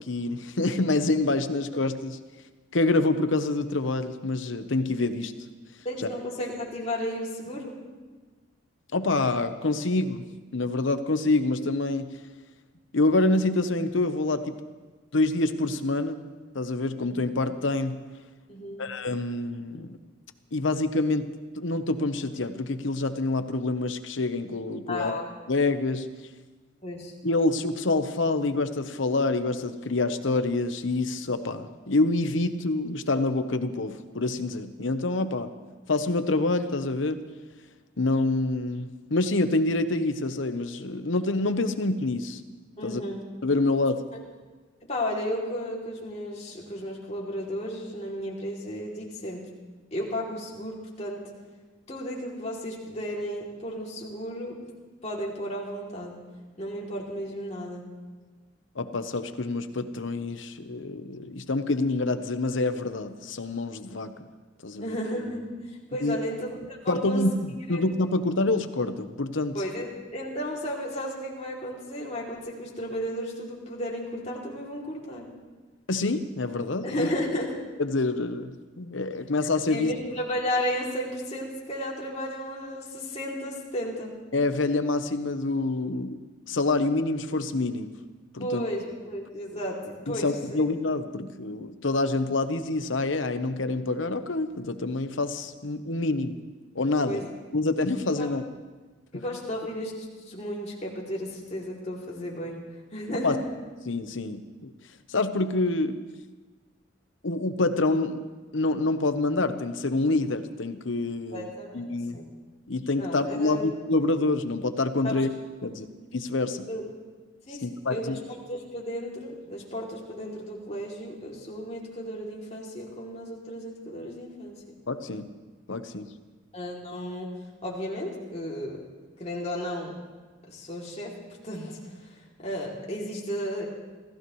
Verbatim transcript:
aqui mais em baixo nas costas, que agravou por causa do trabalho, mas tenho que ir ver disto. Já. Não consegues ativar aí o seguro? Opa, consigo, na verdade consigo, mas também eu agora na situação em que estou, eu vou lá tipo dois dias por semana, estás a ver, como estou em part-time, uhum. um, e basicamente não estou para me chatear, porque aquilo já tem lá problemas que cheguem com, com ah. colegas. Pois. Eles, o pessoal fala e gosta de falar e gosta de criar histórias e isso, opá, eu evito estar na boca do povo, por assim dizer. E então, opá, faço o meu trabalho, estás a ver? Não... Mas sim, eu tenho direito a isso, eu sei, mas não, tenho, não penso muito nisso, estás uhum. a ver o meu lado. Epá, olha, eu com, com, os meus, com os meus colaboradores na minha empresa, eu digo sempre, eu pago o seguro, portanto, tudo aquilo que vocês puderem pôr no seguro, podem pôr à vontade. Não me importa mesmo nada. Opa, sabes que os meus patrões, isto é um bocadinho ingrato dizer, mas é a verdade, são mãos de vaca, estás a ver? Pois olha, então... Cortam conseguir... tudo o que dá para cortar, eles cortam, portanto... Pois, então sabes, sabes o que é que vai acontecer? Vai acontecer que os trabalhadores tudo o que puderem cortar também vão cortar. Sim, é verdade. Quer dizer, é, começa a ser... Em vez de trabalharem a cem por cento, se calhar trabalham a sessenta por cento, setenta por cento. É a velha máxima do... salário mínimo, esforço mínimo. Portanto, pois, pois, exato. Pois, isso é uma realidade, porque toda a gente lá diz isso. Ah, é, ah, não querem pagar, ok. Então também faço o mínimo. Ou nada. Uns até não fazem nada. Eu gosto de ouvir estes testemunhos, que é para ter a certeza que estou a fazer bem. Sim, sim. Sabes, porque o, o patrão não, não pode mandar, tem de ser um líder, tem que... É, e, e tem que não, estar do lado dos colaboradores, não pode estar contra ele. Quer dizer, vice-versa. Sim, sim, eu das portas para dentro, das portas para dentro do colégio, eu sou uma educadora de infância como as outras educadoras de infância. Claro que sim, claro que sim. Ah, não, obviamente, que, querendo ou não, sou chefe, portanto, ah, existe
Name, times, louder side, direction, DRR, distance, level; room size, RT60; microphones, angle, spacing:
voice 1, 0.0-2.2 2.7-5.3 6.0-6.1 8.9-10.2 10.5-12.1 12.9-14.5 15.1-16.2 16.5-18.0 18.8-20.0 20.5-21.3 21.6-25.2 25.5-26.1 27.2-35.5 35.9-37.2 38.0-42.4 42.8-43.0 43.4-44.0 58.8-64.2 64.6-65.0 66.0-66.2 66.9-69.6 75.9-77.1 77.8-79.9 84.3-86.2 86.5-87.9 88.3-88.6 90.1-96.3 96.7-97.2 97.5-98.4 99.1-99.2 103.2-103.4 103.8-104.7 105.1-106.0 107.2-108.2 108.5-111.5 111.7-112.2 112.7-115.3 115.6-115.9 116.1-116.7 117.6-118.2 124.9-125.3 125.7-126.1, left 2 dB, 75° left, 9 dB, 1.0 m, -26 dB
voice 2, 5.8-7.8 18.5-18.8 24.9-25.2 26.8-27.1 42.8-43.2 44.9-49.4 49.9-51.2 51.9-54.6 55.0-56.2 56.6-57.9 64.8-67.2 67.7-67.8 69.5-69.9 70.1-75.3 76.8-77.6 79.7-84.1 88.4-90.7 97.0-97.3 98.1-98.4 99.1-102.6 102.9-103.4 111.3-112.3 113.0-113.6 115.0-115.2 115.7-115.8 116.7-116.8 117.5-117.6 117.9-118.2 118.5-124.8 126.5-127.3 127.6-128.8 129.2-129.9 130.5-131.1 131.4-133.7, equal, 35° left, -4 dB, 2.9 m, -34 dB
27.0 x 15.5 x 3.2 m, 1.3 s
head